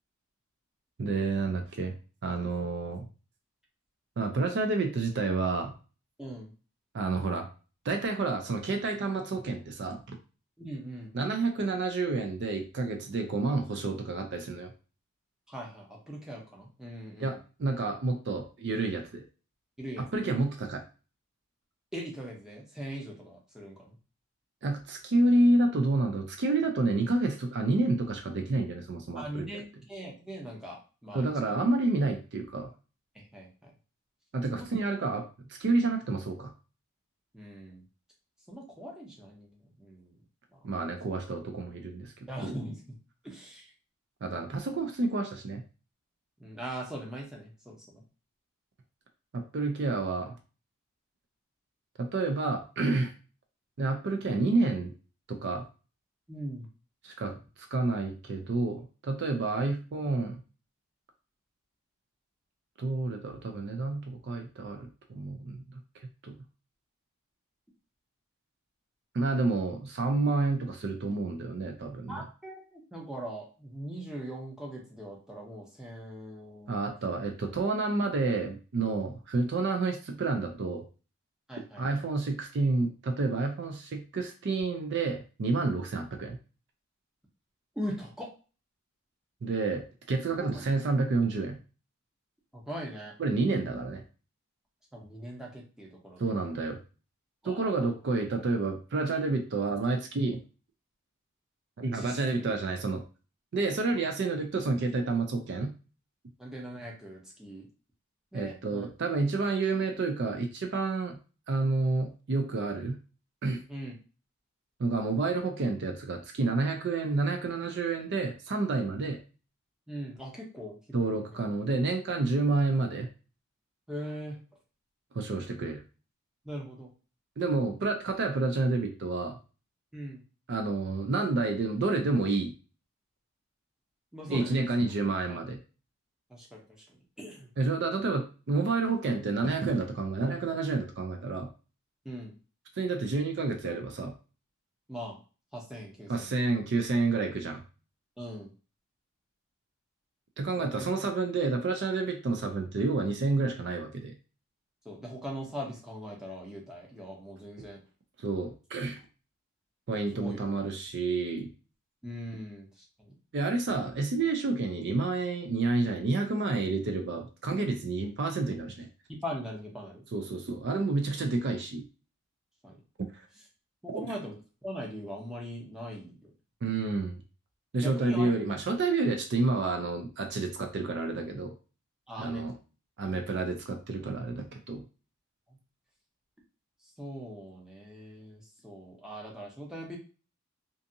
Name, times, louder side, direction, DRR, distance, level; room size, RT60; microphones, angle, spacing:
voice 1, 1.0-1.9 2.2-3.1 4.2-5.7 6.9-7.5 7.8-10.0 11.1-14.7 17.2-19.2 20.1-20.8 24.6-29.6 31.1-32.7 34.3-36.5 40.6-42.1 42.4-42.5 44.2-45.6 49.3-50.3 52.0-53.1 53.8-54.9 55.3-55.6 57.0-57.3 57.7-60.4 62.8-65.8 66.2-66.4 69.1-72.3 76.7-80.8 81.8-86.4 89.4-91.6 93.2-94.0 96.2-96.8 97.4-100.4 101.8-103.0 103.5-105.7 108.3-111.2 111.5-113.0 113.4-113.6 114.8-119.2 120.9-123.1 125.1-125.8 127.4-129.4 130.5-132.5 134.3-135.6 137.6-141.5 142.8-144.1 146.1-147.6 150.4-154.1 158.2-159.0 159.9-161.5 163.3-168.9 170.1-171.8 173.9-174.0 176.6-177.2 177.7-181.5 182.2-182.5 183.0-184.8, right 3 dB, 50° right, 4 dB, 0.4 m, -29 dB
voice 2, 10.6-11.1 15.5-17.4 19.8-20.2 21.9-24.0 29.1-31.6 33.1-33.7 34.5-34.7 37.3-37.8 38.5-40.1 40.5-40.6 42.3-42.8 43.2-43.7 46.4-48.0 56.3-56.7 72.1-77.2 81.5-82.0 87.8-88.3 90.4-90.6 92.5-93.1 94.9-96.3 97.4-97.7 101.8-102.3 103.9-104.0 106.4-107.7 108.3-108.9 113.7-113.9 119.9-121.4 121.8-121.9 123.9-124.4 126.4-126.9 129.9-130.2 134.1-134.7 135.3-135.4 136.3-136.6 137.2-137.5 142.0-142.3 144.9-145.2 145.5-146.3 148.2-148.5 150.6-150.9 154.8-157.8 160.1-160.4 162.0-163.2 169.2-170.0 172.6-172.8 173.8-174.3 174.6-176.3 177.8-178.3 182.1-182.4 183.0-183.1 186.8-190.0, equal, 5° right, -3 dB, 0.6 m, -41 dB
2.5 x 2.5 x 2.6 m, 0.34 s
head